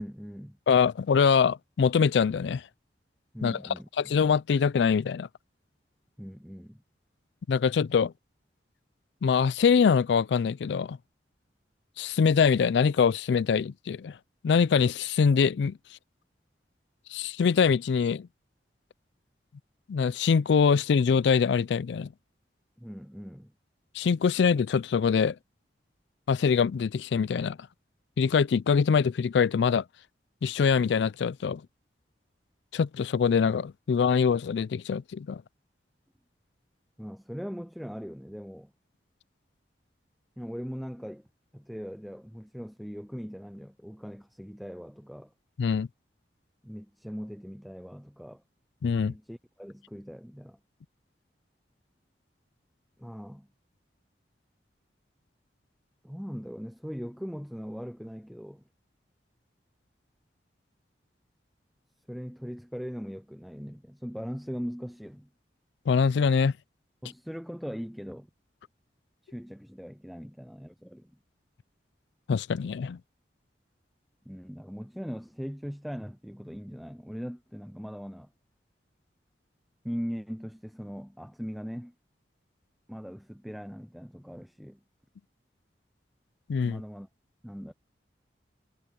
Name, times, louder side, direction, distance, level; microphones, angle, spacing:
voice 1, 0.0-0.6 3.3-4.2 6.2-6.8 22.8-23.5 37.0-38.7 40.4-41.3 41.5-45.3 46.6-48.4 49.0-50.6 53.0-53.5 56.0-58.6 62.1-65.3 67.0-68.3 69.2-71.1 74.3-78.3 79.8-81.9 82.9-84.8 86.6-87.1 87.4-87.7, equal, ahead, 0.4 m, -40 dB
voice 2, 0.7-2.6 3.4-3.6 4.0-5.3 7.5-8.1 9.2-11.0 12.0-14.2 14.4-15.8 17.1-18.3 19.9-22.1 23.9-25.4 26.3-27.6 28.2-29.8 30.4-31.6 32.7-35.4 45.6-45.9 48.8-49.1 65.9-66.5 72.3-73.0 86.5-86.8, left 6 dB, 80° left, 0.4 m, -24 dB
head